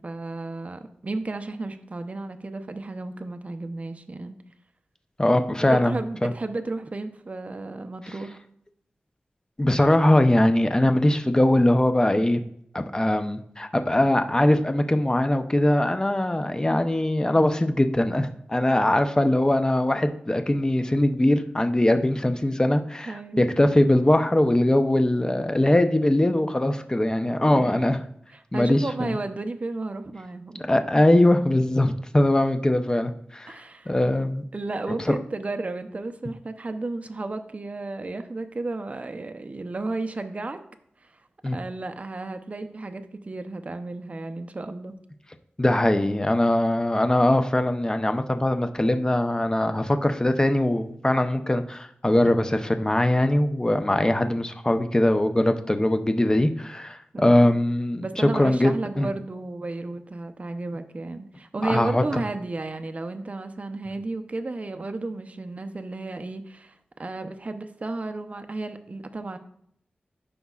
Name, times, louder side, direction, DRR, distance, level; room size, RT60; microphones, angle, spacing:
voice 1, 0.0-4.4 5.6-8.4 23.1-23.5 27.5-28.0 28.3-30.8 33.5-33.9 34.5-40.6 41.0-41.2 41.5-45.0 57.1-57.5 58.0-69.4, right 2 dB, 40° right, 8 dB, 0.6 m, -33 dB
voice 2, 5.2-6.3 9.6-12.4 12.7-28.0 28.5-29.2 30.7-33.6 33.9-34.4 35.1-35.2 41.4-41.6 45.6-58.0 58.3-59.1 61.6-62.2, left 1 dB, 20° left, 8 dB, 0.7 m, -21 dB
12.0 x 5.3 x 2.4 m, 0.69 s
wide cardioid pair, 65°, 3 cm